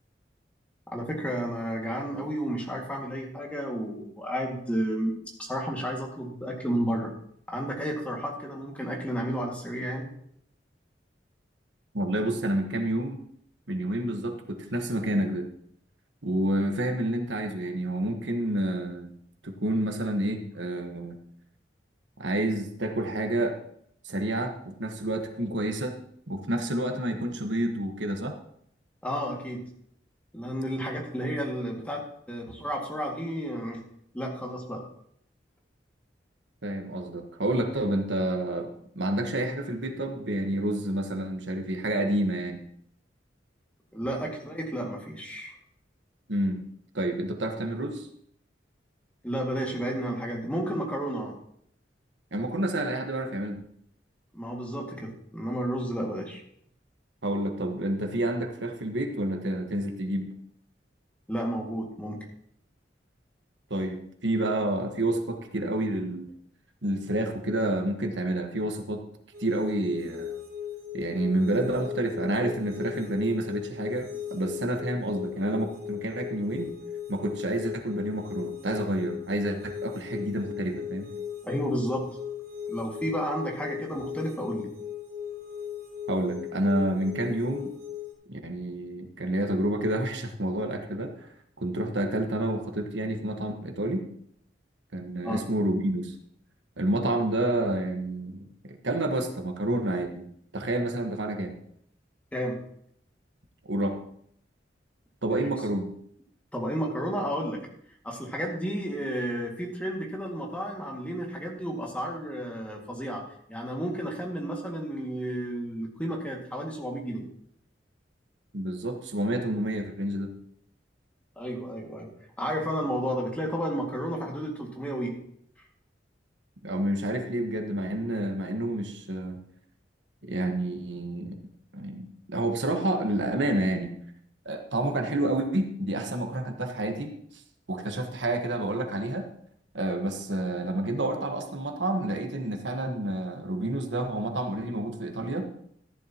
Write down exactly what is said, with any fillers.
على فكرة أنا جعان أوي ومش عارف أعمل أي حاجة وقاعد آم، بصراحة مش عايز أطلب أكل من بره. عندك أي اقتراحات كده ممكن أكل نعمله على السريع يعني؟ والله بص انا من كام يوم، من يومين بالظبط كنت في نفس مكانك ده، وفاهم اللي انت عايزه. يعني هو ممكن آه، تكون مثلا ايه، آه، عايز تاكل حاجة سريعة وفي نفس الوقت تكون كويسة وفي نفس الوقت ما يكونش بيض وكده، صح؟ آه أكيد. لأن الحاجات اللي هي اللي بتاعت بسرعة بسرعة دي آم، لا خلاص بقى. فاهم قصدك. هقول لك، طب انت ما عندكش اي حاجة في البيت؟ طب يعني رز مثلا، مش عارف ايه، حاجة قديمة يعني. لا أكل بيت لا مفيش. امم طيب انت بتعرف تعمل رز؟ لا بلاش بعدنا عن الحاجات دي، ممكن مكرونة. يعني ما كنا سهل، اي حد بيعرف يعملها. ما هو بالظبط كده، إنما الرز لا بلاش. هقول لك، طب انت في عندك فراخ في البيت ولا ت- تنزل تجيب؟ لا موجود ممكن. طيب في بقى في وصفات كتير قوي لل- للفراخ وكده، ممكن تعملها في وصفات كتير قوي. آه، يعني من بلاد بقى مختلفة. أنا عارف إن الفراخ البانيه ما سابتش حاجة، بس أنا فاهم قصدك. يعني أنا لما كنت مكانك من يومين ما كنتش عايز آكل بانيه ومكرونة، كنت عايز أغير، عايز آكل آكل حاجة جديدة مختلفة، فاهم؟ أيوه بالظبط. لو في بقى عندك حاجة كده مختلفة قول لي. هقول لك، أنا من كام يوم يعني كان ليا تجربة كده وحشة في موضوع الأكل ده. كنت رحت أكلت أنا وخطيبتي يعني في مطعم إيطالي، كان اسمه آه. روبينوس. المطعم ده يعني كلنا باستا مكرونة عادي. تخيل مثلا دفعنا كام؟ كام؟ ورقم طبقين بص، مكرونة. طبقين مكرونه اقول لك. اصل الحاجات دي آه، في ترند كده، المطاعم عاملين الحاجات دي وباسعار آه، فظيعه. يعني أنا ممكن اخمن مثلا القيمه كانت حوالي سبعمية جنيه. بالظبط سبعمية تمنمية في الرينج ده. ايوه ايوه ايوه، عارف انا الموضوع ده، بتلاقي طبق المكرونه في حدود ال تلتمية وي. أو مش عارف ليه بجد، مع إن مع إنه مش يعني يعني هو بصراحة للأمانة يعني طعمه كان حلو قوي. دي أحسن مكرونة أكلتها في حياتي. واكتشفت حاجة كده بقول لك عليها. آه، بس آه، لما جيت دورت على أصل المطعم لقيت إن فعلا آه، روبينوس ده هو مطعم اوريدي موجود في إيطاليا.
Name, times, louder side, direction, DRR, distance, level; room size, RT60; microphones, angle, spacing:
voice 1, 0.9-5.1 5.4-7.1 7.5-10.1 29.0-29.6 30.3-33.8 34.1-34.8 43.9-45.5 49.2-51.3 54.3-56.4 61.3-62.2 81.4-82.1 82.7-84.7 95.2-95.4 102.3-102.6 105.3-105.5 106.5-107.7 108.0-113.2 113.5-117.2 121.4-122.1 122.4-125.1, equal, 10° left, -1 dB, 2.1 m, -32 dB
voice 2, 11.9-13.2 13.7-15.4 16.2-19.1 19.4-21.2 22.2-23.6 24.0-26.0 26.3-28.3 36.6-38.7 38.9-42.6 46.3-46.6 46.9-48.1 52.3-53.6 57.2-60.3 63.7-66.3 66.8-69.0 69.4-70.3 70.9-76.7 77.1-81.1 86.1-87.7 88.3-91.1 91.6-94.0 94.9-96.1 96.8-100.3 100.5-101.6 103.7-104.0 105.2-105.9 118.5-120.3 126.6-129.4 130.2-131.3 131.7-133.9 134.4-137.2 137.7-139.3 139.7-145.5, right 1 dB, 90° right, 4 dB, 1.4 m, -29 dB
sound 1, 69.3-88.1, left 8 dB, 55° right, 4.8 m, -38 dB
14.0 x 11.0 x 3.0 m, 0.67 s
head